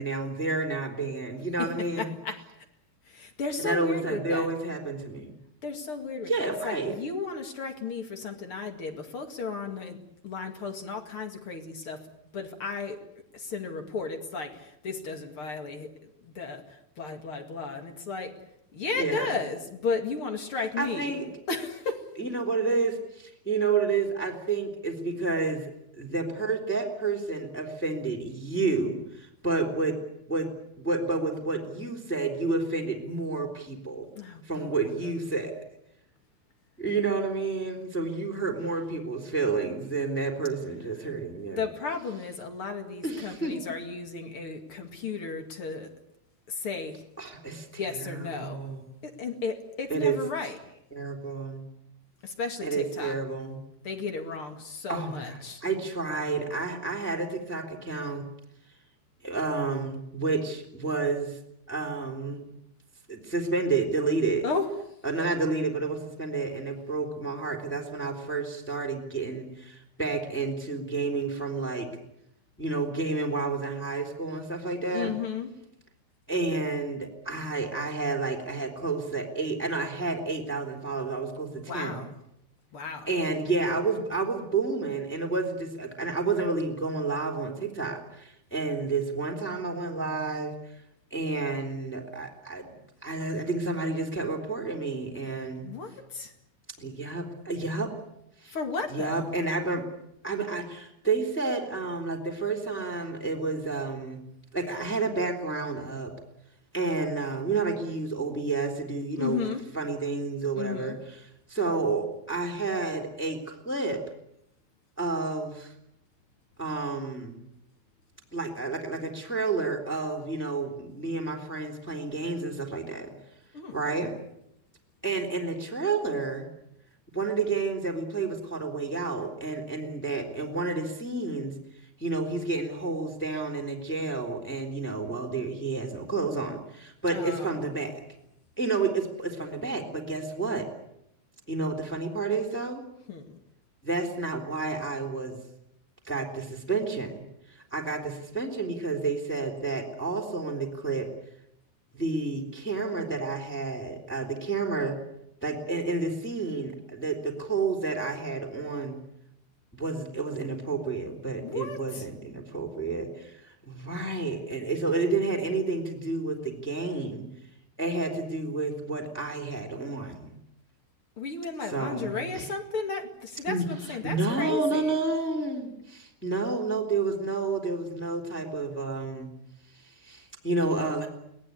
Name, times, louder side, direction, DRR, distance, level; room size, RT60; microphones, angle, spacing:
voice 1, 0.0-2.1 3.6-5.4 6.3-6.9 19.0-19.3 20.8-21.3 22.2-30.0 30.3-30.5 30.8-34.1 34.4-35.5 36.8-41.6 43.0-43.6 47.2-48.8 49.9-50.2 50.9-51.6 52.6-53.6 54.9-58.3 59.2-61.4 61.7-62.5 63.1-64.5 65.0-71.9 72.6-75.1 76.3-82.1 83.1-90.5 91.1-92.7 93.0-95.7 96.8-97.9 98.4-98.6 98.9-99.8 100.2-104.2 104.5-106.2 106.7-109.4 109.7-111.2 111.5-114.0 115.0-115.7 116.6-117.4 118.3-123.2 123.7-124.1 125.0-126.5 127.1-131.5 132.0-138.0 138.6-140.7 141.5-142.8 143.8-145.4 146.0-147.2 147.7-151.1 151.9-155.0 155.4-159.0 159.7-167.2 167.8-170.3 171.7-172.5 173.4-179.3 179.7-181.1, right 3 dB, 5° left, 1 dB, 3.0 m, -30 dB
voice 2, 2.0-2.4 3.1-4.5 5.6-10.0 10.2-12.1 12.3-13.0 13.3-18.3 18.7-21.1 21.5-22.0 34.2-35.2 41.0-41.1 41.6-45.9 46.5-47.0 47.8-48.6 49.0-50.6 52.2-53.2 53.8-55.6 64.4-64.7 74.9-75.5 81.6-82.2 82.7-83.1 95.6-96.3 98.5-99.3 109.2-109.6 110.6-111.0 123.5-123.8 137.1-137.7 143.1-143.4 161.4-162.1 171.2-175.0, left 4 dB, 40° left, 6 dB, 2.4 m, -34 dB
23.0 x 19.0 x 9.7 m, 0.80 s
omnidirectional pair, 4.7 m